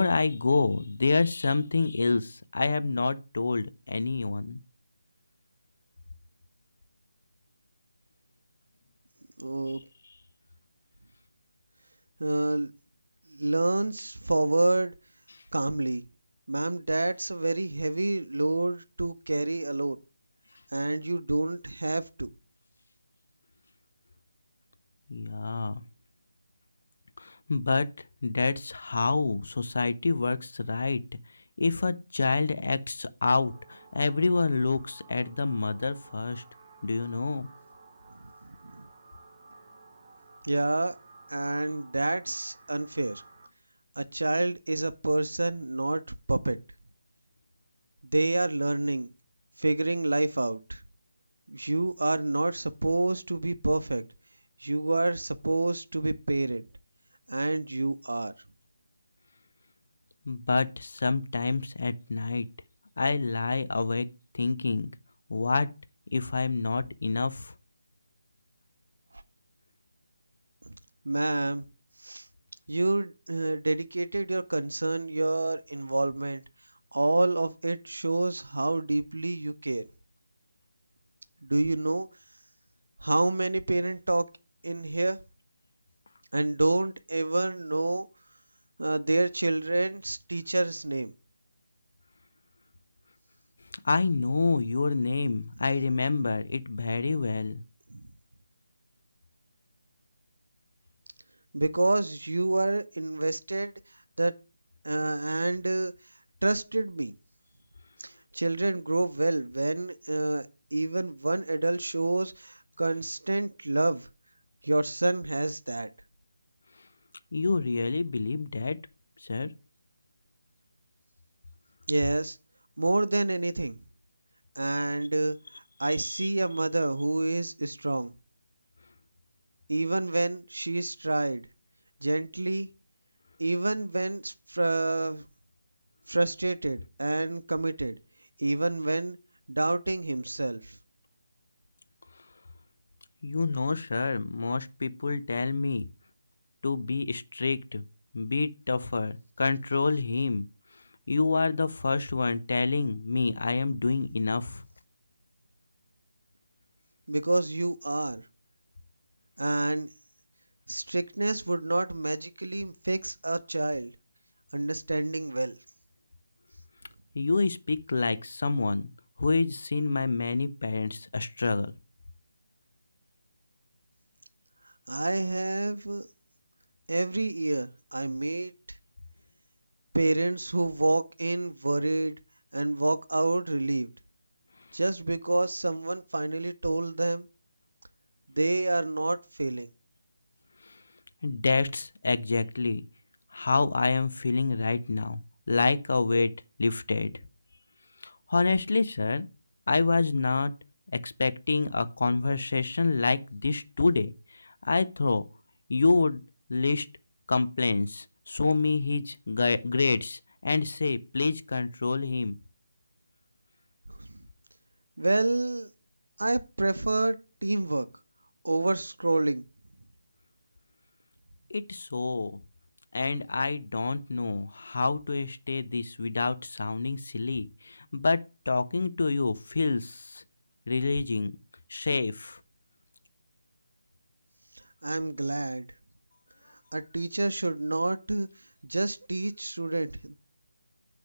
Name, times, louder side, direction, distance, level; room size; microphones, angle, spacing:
voice 1, 0.0-4.6 25.1-25.8 27.2-27.9 28.2-31.0 31.6-36.4 36.8-37.5 60.3-62.5 63.0-64.1 64.3-64.9 65.3-65.7 66.1-67.5 93.8-97.6 117.3-118.8 119.2-119.5 126.0-126.3 143.2-145.9 146.6-147.8 148.1-150.4 151.1-154.6 167.1-168.9 169.2-171.7 191.2-192.8 193.3-195.2 195.5-196.3 196.6-197.1 198.0-199.3 199.7-200.5 200.9-204.1 204.6-205.2 205.7-206.2 206.5-206.9 207.3-212.4 221.5-222.4 222.9-228.2 228.5-230.2 230.7-231.3 231.7-232.4, left 3 dB, 50° left, 0.6 m, -27 dB
voice 2, 9.4-9.8 12.2-12.7 13.3-14.9 15.5-16.0 16.5-20.0 20.7-22.3 38.4-38.9 40.4-40.9 41.3-43.2 44.0-46.0 46.3-46.6 48.1-49.1 49.6-50.8 51.5-54.0 54.6-56.6 57.3-58.3 70.7-70.8 71.0-71.6 72.0-72.2 72.7-76.4 76.9-79.9 81.4-82.1 83.0-84.3 84.6-85.2 86.3-88.1 88.8-91.1 97.9-98.1 101.5-103.7 104.2-104.3 104.8-105.9 106.4-107.1 108.0-114.1 114.6-115.9 121.9-122.4 122.8-123.8 124.6-125.4 125.8-128.1 129.7-131.4 132.0-132.7 133.4-135.2 136.1-138.0 138.4-139.2 139.5-140.8 157.1-158.2 159.4-159.9 160.7-163.9 164.5-165.6 174.9-176.1 176.9-178.5 179.9-182.2 182.5-183.9 184.7-187.3 188.4-189.7 215.0-215.7 216.2-217.2 217.4-217.9 218.4-219.4 234.8-235.7 236.7-238.3 238.6-240.1, right 2 dB, 65° right, 0.7 m, -28 dB
sound 1, 33.3-43.5, right 3 dB, 30° right, 1.4 m, -54 dB
10.0 x 3.4 x 6.1 m
figure-of-eight pair, 155°, 0 cm